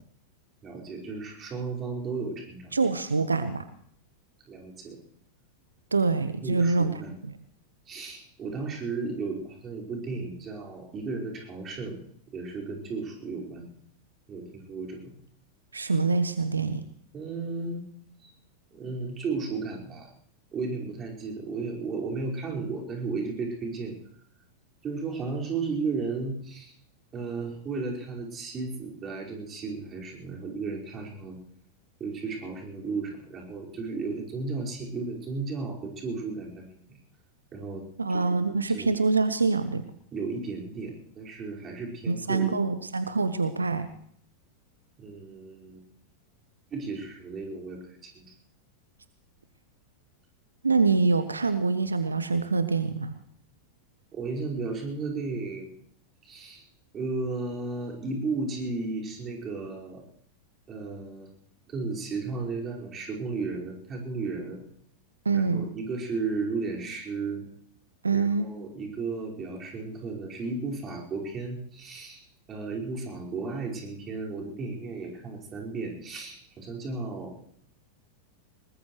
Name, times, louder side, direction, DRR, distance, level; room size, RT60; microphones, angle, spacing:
voice 1, 0.6-2.7 4.5-5.0 6.4-7.1 7.9-12.0 12.3-13.7 14.3-15.1 17.1-17.9 18.2-18.3 18.7-20.1 20.5-23.9 24.8-26.7 27.1-31.4 32.0-37.0 37.5-37.9 38.1-38.9 40.1-42.7 45.0-45.8 46.7-48.3 54.1-55.7 56.2-56.7 56.9-60.0 60.7-61.3 61.7-64.6 65.3-67.5 68.1-77.3, right 4 dB, 25° right, -1 dB, 5.1 m, -34 dB
voice 2, 2.7-3.6 5.9-7.0 7.3-7.4 15.7-16.8 38.0-39.8 42.1-43.9 50.6-53.1 65.2-65.7 68.0-68.5, right 4 dB, 75° right, 12 dB, 0.8 m, -25 dB
21.5 x 20.0 x 3.2 m, 0.66 s
figure-of-eight pair, 90°, 0 cm